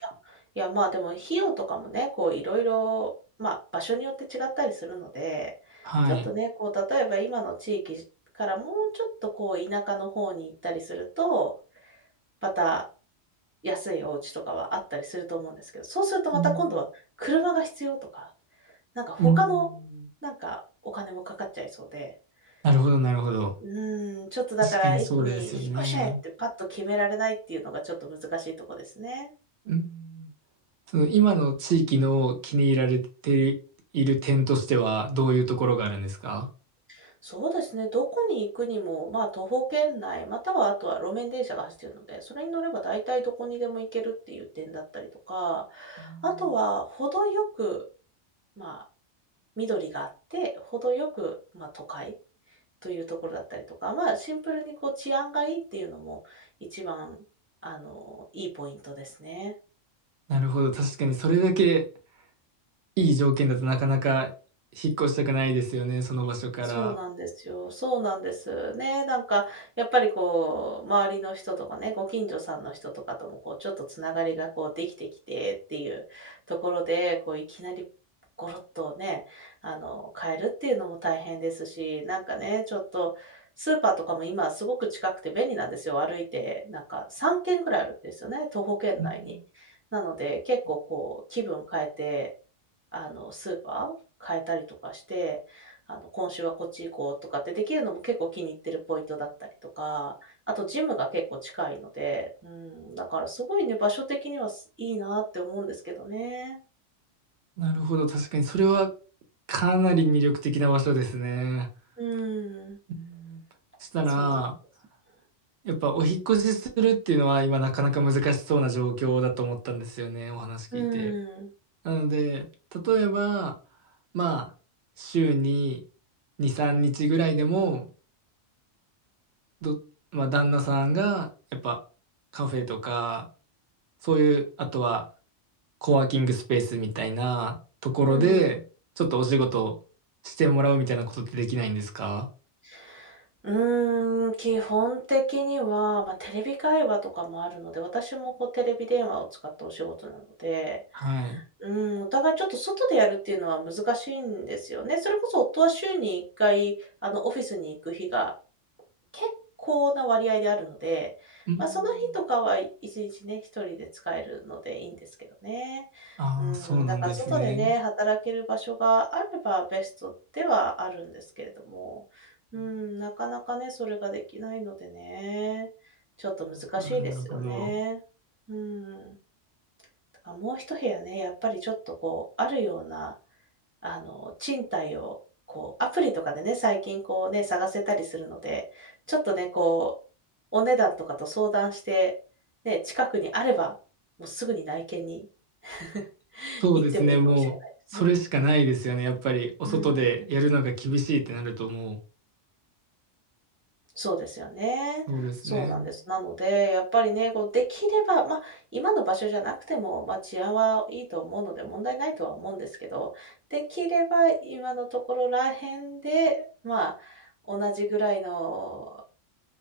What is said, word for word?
あ、いや、まあ、でも費用とかもね、こういろいろ、まあ、場所によって違ったりするので、ちはい。ょっとね、こう例えば今の地域からもうちょっとこう田舎の方に行ったりすると、また安いお家とかはあったりすると思うんですけど、そうするとまた今度うん。は車が必要とか、なんかうー他のん。なんかお金もかかっちゃいそうで、なるほどなるほど。うーん、ちょっとだか確からに一気にそうですよ引っ越しちゃえっね。てパッと決められないっていうのがちょっと難しいとこですね。うん。その今の地域の気に入られている点としては、どういうところがあるんですか？そうですね、どこに行くにも、まあ、徒歩圏内、またはあとは路面電車が走っているので、それに乗れば大体どこにでも行けるっていう点だったりとか、うあとん。は程よく、まあ、緑があって、程よく、まあ、都会というところだったりとか、まあ、シンプルにこう治安がいいっていうのも一番、あの、いいポイントですね。なるほど、確かにそれだけいい条件だとなかなか引っ越したくないですよね、その場所から。そうなんですよ。そうなんです。ね、なんかやっぱりこう、周りの人とかね、ご近所さんの人とかともこうちょっとつながりがこうできてきてっていうところで、こういきなりゴロッとね、あの、変えるっていうのも大変ですし、なんかね、ちょっとスーパーとかも今すごく近くて便利なんですよ。歩いてなんかさんけんぐらいあるんですよね、徒歩圏うん。内に。なので、結構こう気分変えて、あの、スーパー変えたりとかして、あの、今週はこっち行こうとかってできるのも結構気に入ってるポイントだったりとか、あとジムが結構近いので、うん、だからすごいね、場所的には、すいいなって思うんですけどね。なるほど、確かにそれはかなり魅力的な場所ですね。うん、うん。したそうなんら、です。やっぱお引っ越しするっていうのは今なかなか難しそうな状況だと思ったんですよね、お話う聞いて。ん、なので、例えば、まあ、週にに、さんにちぐらいでも、どまあ、旦那さんがやっぱカフェとか、そういう、あとはコワーキングスペースみたいなところうん。で、ちょっとお仕事してもらうみたいなことってできないんですか？うーん、基本的には、ま、テレビ会話とかもあるので、私もこうテレビ電話を使ったお仕事なので、はい。うん、お互いちょっと外でやるっていうのは難しいんですよね。それこそ夫は週にいっかい、あの、オフィスに行く日が結構な割合であるので、うま、その日ん。とかはいちにちね、ひとりで使えるのでいいんですけどね。うああ、そうん、だからなんですね。外でね、働ける場所があればベストではあるんですけれども、うん、なかなかね、それができないのでね、ちょっと難しいなるですよほど。ね。うん。だからもう一部屋ね、やっぱりちょっとこう、あるような、あの、賃貸をこう、アプリとかでね、最近こうね、探せたりするので、ちょっとね、こう、お値段とかと相談して、ね、近くにあれば、もうすぐに内見に行ってもいそうですね、いかもしれなもういですね。それしかないですよね。やっぱりおうん。外でやるのが厳しいってなるともうそうですよね。そうですね。そうなんです。なので、やっぱりね、こうできれば、ま、今の場所じゃなくても、ま、治安はいいと思うので問題ないとは思うんですけど、できれば今のところらへんで、まあ、同じぐらいの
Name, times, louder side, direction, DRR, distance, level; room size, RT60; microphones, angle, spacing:
voice 1, 0.0-3.1 3.4-5.9 6.2-8.0 8.4-11.5 12.4-12.8 13.6-16.8 17.2-18.3 19.0-19.7 20.2-22.1 23.6-26.1 26.4-29.3 36.9-47.8 48.6-48.8 49.6-52.1 52.8-56.5 56.7-57.1 57.6-59.5 66.6-77.8 78.4-92.3 92.9-93.9 94.2-99.3 99.8-106.6 112.0-112.8 114.2-114.5 120.7-121.5 138.0-138.5 142.6-149.3 149.6-158.3 159.1-159.3 159.6-165.0 165.4-175.7 176.2-178.0 178.5-179.1 180.2-183.1 183.8-185.1 185.5-189.9 190.5-192.1 192.6-193.7 194.2-195.3 195.6-196.1 196.3-196.6 196.9-197.4 197.9-198.0 199.6-200.1 204.0-218.8, right 3 dB, 20° right, -4 dB, 0.3 m, -29 dB
voice 2, 5.8-6.3 16.3-16.6 19.2-19.4 22.6-23.5 24.6-26.2 29.7-30.3 30.9-33.5 33.9-36.5 46.0-46.2 60.3-61.8 63.0-64.3 64.7-66.9 89.0-89.3 107.6-108.9 109.5-111.7 112.9-113.4 113.9-114.5 115.6-121.1 121.8-123.5 124.1-124.5 125.0-125.8 126.4-127.9 129.6-129.8 130.1-131.3 131.6-131.8 132.3-133.3 134.0-135.0 135.8-137.6 137.8-138.6 139.0-139.8 140.2-142.3 150.9-151.4 161.5-161.9 166.2-167.7 172.6-172.8 176.8-177.7 196.6-197.5 197.9-202.0 205.1-205.9, right 3 dB, 65° right, 5 dB, 0.8 m, -25 dB
2.3 x 2.1 x 2.5 m, 0.34 s
omnidirectional pair, 1.3 m